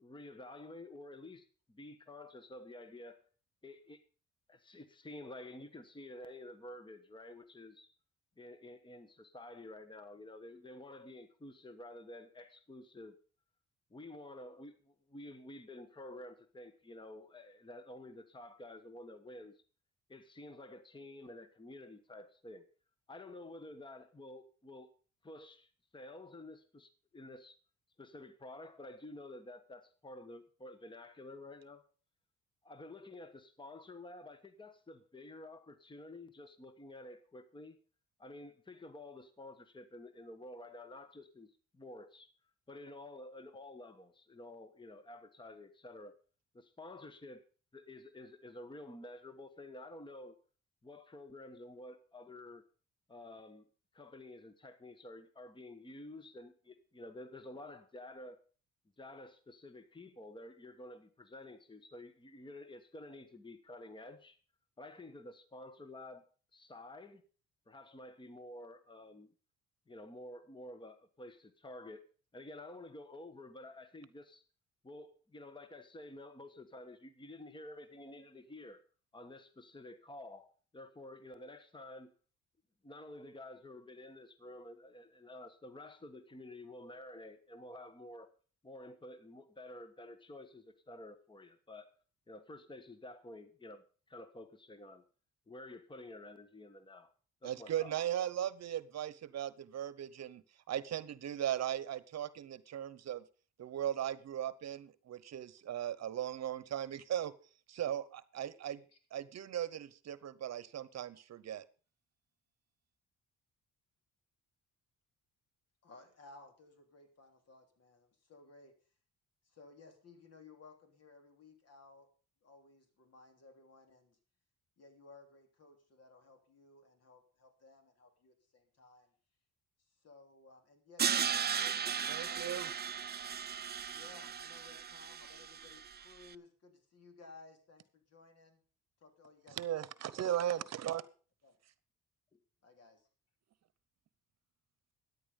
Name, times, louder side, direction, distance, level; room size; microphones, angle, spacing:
voice 1, 0.0-3.2 3.6-4.0 4.5-7.9 8.4-13.2 13.9-19.6 20.1-22.7 23.1-24.9 25.2-27.6 28.0-31.8 32.6-37.8 38.2-42.3 42.7-46.1 46.5-47.4 47.7-50.4 50.8-52.7 53.1-53.7 53.9-58.4 59.0-64.4 64.8-66.2 66.5-67.2 67.7-69.3 69.9-72.0 72.3-74.4 74.8-78.8 79.1-82.1 82.8-88.3 88.6-91.9 92.3-95.0 95.5-97.1 97.4-97.9, left 1 dB, 15° left, 1.3 m, -51 dB
voice 2, 97.4-103.2 103.6-107.3 107.7-108.8 109.1-111.6 132.1-132.7 139.6-141.0, right 11 dB, 60° right, 0.9 m, -38 dB
voice 3, 115.8-118.7 119.4-122.1 122.4-124.2 124.8-129.1 129.9-132.7 133.9-138.6 139.0-139.8 141.4-141.6 142.6-143.1, left 3 dB, 55° left, 3.2 m, -58 dB
Crash cymbal, 131.0-136.0, right 8 dB, 35° right, 0.6 m, -36 dB
14.0 x 9.7 x 5.3 m
cardioid pair, 90°, 30 cm